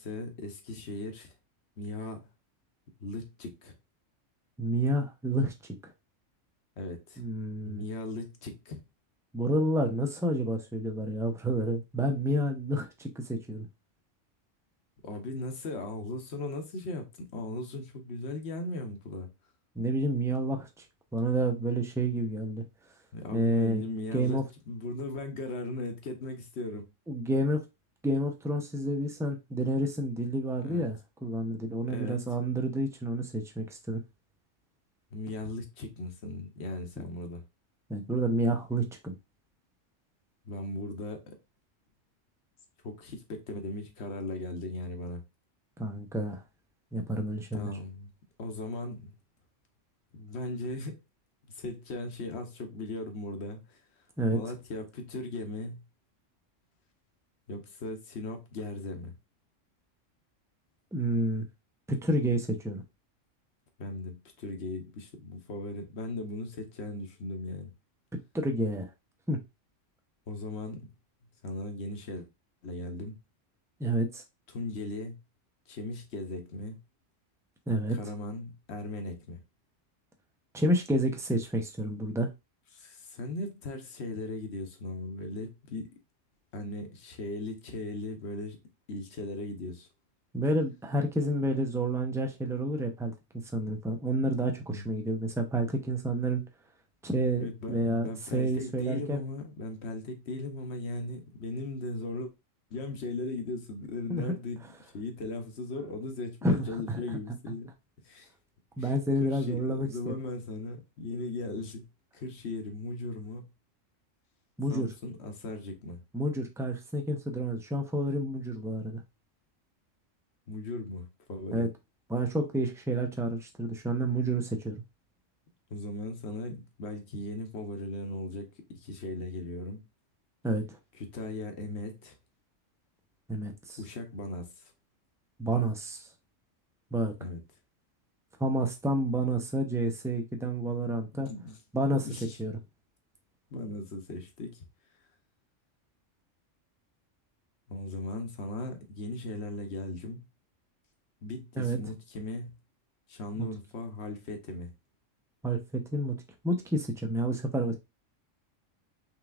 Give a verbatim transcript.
Eskişehir Miyalıçık. Miyalıçık. Evet. Hmm. Miyalıçık. Buralılar nasıl acaba söylüyorlar ya buraları? Ben Miyalıçık'ı seçiyorum. Abi nasıl? Ağlı sonra nasıl şey yaptın? Ağlı sonra çok güzel gelmiyor mu kulağa? Ne bileyim Miyalıçık. Bana da böyle şey gibi geldi. Ya ee, Game of... Burada ben kararını etketmek istiyorum. Game of Game of Thrones izlediysen Daenerys'in dili vardı evet. ya kullandığı dili. Onu evet. biraz andırdığı için onu seçmek istedim. Miyalıçık mısın yani sen burada? Evet burada Miyalıçık'ım. Ben burada çok hiç beklemedim hiç kararla geldin yani bana. Kanka yaparım öyle şeyler. Tamam. O zaman bence seçeceğin şeyi az çok biliyorum burada. Evet. Malatya Pütürge mi? Yoksa Sinop Gerze mi? Hmm, Pütürge'yi seçiyorum. Ben de Pütürge'yi işte bu favori. Ben de bunu seçeceğini düşündüm yani. Pütürge. O zaman sana yeni şeyle geldim. Evet. Tunceli Çemişgezek mi? Evet. Karaman Ermenek mi? Çemişgezek'i seçmek istiyorum burada. Sen de ters şeylere gidiyorsun ama böyle bir hani şeyli çeyli böyle ilçelere gidiyorsun. Böyle herkesin böyle zorlanacağı şeyler olur ya Peltek insanların falan. Onlar daha çok hoşuma gidiyor. Mesela Peltek insanların Ç evet, ben, veya S'yi söylerken ama, ben Peltek değilim ama yani benim de zorlayacağım şeylere gidiyorsun. Nerede şeyi telaffuzu zor onu seçmeye çalışıyor gibisin. Ben seni biraz zorlamak istiyorum. Ben sana yeni geldi. Kırşehir Mucur mu? Mucur. Samsun Asarcık mı? Mucur. Karşısına kimse duramaz. Şu an favorim Mucur bu arada. Mucur mu? Favori. Evet. Bana çok değişik şeyler çağrıştırdı. Şu anda Mucur'u seçiyorum. O zaman sana belki yeni favorilerin olacak iki şeyle geliyorum. Evet. Kütahya Emet. Emet. Uşak Banas. Banas. Bak. Evet. Famas'tan Banas'a, C S iki'den Valorant'a Banas'ı seçiyorum. Banas'ı seçtik. O zaman sana yeni şeylerle geldim. Bitlis evet. Mutki mi? Şanlıurfa Halfeti mi? Halfeti Mutki. Mutki'yi seçiyorum ya bu sefer.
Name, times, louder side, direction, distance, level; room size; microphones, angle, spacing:
voice 1, 0.0-1.3 1.8-2.3 3.0-3.7 6.8-7.2 7.6-8.8 15.0-19.3 23.1-24.4 24.7-26.8 30.6-30.9 31.9-32.2 35.1-37.4 40.4-41.3 42.8-45.2 47.5-48.1 48.4-49.1 50.1-51.0 51.5-53.8 54.3-55.8 57.5-59.1 63.8-67.7 70.3-70.9 71.4-72.3 72.6-73.2 74.5-75.2 75.7-76.8 77.9-79.4 82.7-85.9 86.5-88.6 88.9-89.9 94.7-94.8 97.4-102.3 102.7-107.7 108.0-108.3 108.8-111.8 112.1-113.4 114.7-116.0 120.5-121.7 125.7-129.8 131.0-132.1 133.8-134.6 137.2-137.4 141.1-141.6 142.0-142.4 143.5-144.6 147.7-150.2 151.2-152.6 153.1-154.7, left 2 dB, 60° left, 1.2 m, -38 dB
voice 2, 4.6-5.5 7.2-7.8 9.3-13.7 19.8-20.7 21.1-22.6 23.3-23.8 24.1-24.4 27.1-27.6 28.0-34.0 37.9-39.1 45.8-46.4 46.9-47.7 54.2-54.4 60.9-61.4 61.9-62.8 68.3-68.9 69.3-69.4 73.8-74.2 77.7-78.0 80.5-82.3 90.3-93.1 93.5-96.4 97.0-99.2 104.1-104.3 106.4-107.0 107.5-107.6 108.8-110.1 114.6-114.9 116.1-119.0 121.5-121.7 122.1-124.8 130.4-130.8 133.3-133.8 135.4-136.1 136.9-137.1 138.4-141.3 141.7-142.0 142.4-142.5 151.6-151.8 153.4-153.5 155.4-156.2 156.4-157.7, right 1 dB, 5° right, 0.6 m, -29 dB
5.7 x 3.6 x 2.4 m
omnidirectional pair, 1.3 m